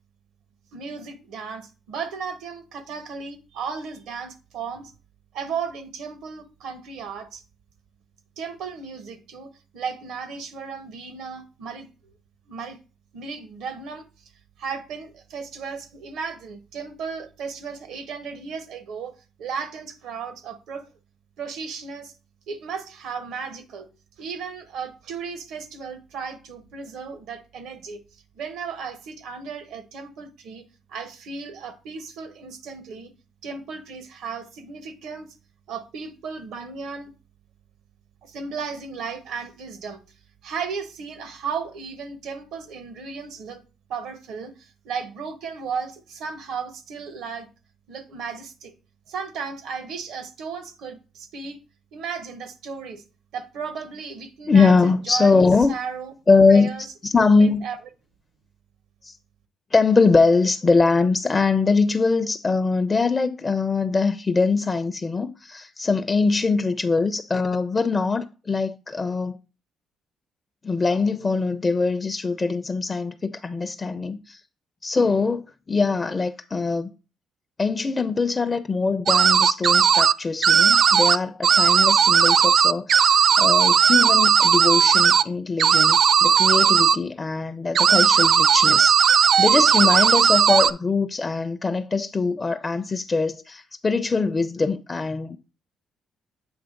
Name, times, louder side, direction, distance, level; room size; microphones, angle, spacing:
voice 1, 0.7-4.9 5.3-7.4 8.4-12.1 12.5-12.8 13.1-14.3 14.6-19.1 19.4-20.9 21.4-22.1 22.5-23.9 24.2-30.6 30.9-33.1 33.4-35.3 35.7-37.1 38.2-40.0 40.4-43.6 43.9-47.5 47.9-48.7 49.1-51.6 51.9-53.0 53.3-56.1 56.5-56.8 57.4-57.8, right 5 dB, 85° right, 0.9 m, -35 dB
voice 2, 54.5-55.8 56.3-57.6 59.0-59.2 59.7-69.4 70.6-74.4 74.8-76.9 77.6-95.4, left 4 dB, 30° left, 0.4 m, -22 dB
sound 1, 79.1-80.1 80.4-81.2 81.4-85.2 85.6-87.0 87.7-90.7, right 7 dB, 60° right, 0.3 m, -16 dB
7.9 x 3.1 x 5.1 m
cardioid pair, 90°, 0 cm